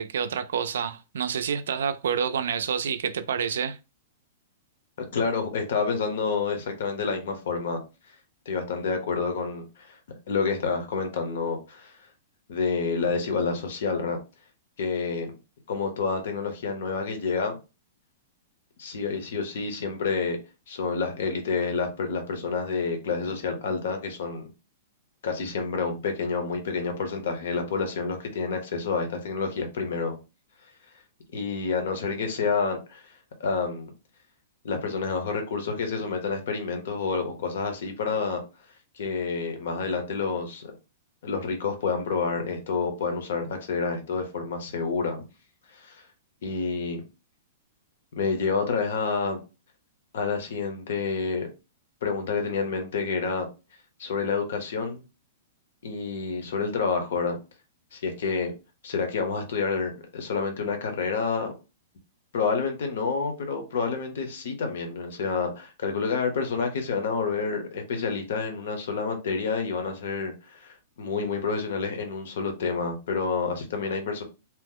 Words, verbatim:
¿Qué otra cosa? No sé si estás de acuerdo con eso, sí, ¿qué te parece? Claro, estaba pensando exactamente de la misma forma. Estoy bastante de acuerdo con lo que estabas comentando de la desigualdad social, ¿verdad? Que como toda tecnología nueva que llega, sí, o- sí o sí siempre son las élites, las, per- las personas de clase social alta, que son casi siempre un pequeño, muy pequeño porcentaje de la población los que tienen acceso a estas tecnologías primero. Y a no ser que sean las personas de bajos recursos que se someten a experimentos o, o cosas así para que más adelante los, los ricos puedan probar esto, puedan usar, acceder a esto de forma segura. Y me lleva otra vez a, a la siguiente pregunta que tenía en mente, que era sobre la educación y sobre el trabajo, ¿verdad? Si es que, ¿será que vamos a estudiar solamente una carrera? Probablemente no, pero probablemente sí también. O sea, calculo que va a haber personas que se van a volver especialistas en una sola materia y van a ser muy, muy profesionales en un solo tema. Pero así también hay personas.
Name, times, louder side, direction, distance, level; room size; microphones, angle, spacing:
voice 1, 0.0-3.8, right 7 dB, 80° right, 0.3 m, -28 dB
voice 2, 5.1-7.8 8.5-10.0 10.3-11.9 12.5-14.2 14.8-15.3 15.7-17.6 18.8-20.4 20.7-24.4 25.2-30.2 31.3-33.0 33.4-33.9 34.6-38.4 39.0-40.7 41.2-45.2 45.7-46.0 46.4-47.0 48.1-49.4 50.1-51.5 52.0-53.5 54.0-55.0 55.8-57.4 57.9-58.5 58.8-61.5 62.3-74.2, left 5 dB, 60° left, 0.9 m, -28 dB
2.9 x 2.1 x 3.6 m
supercardioid pair, 180°, 0 cm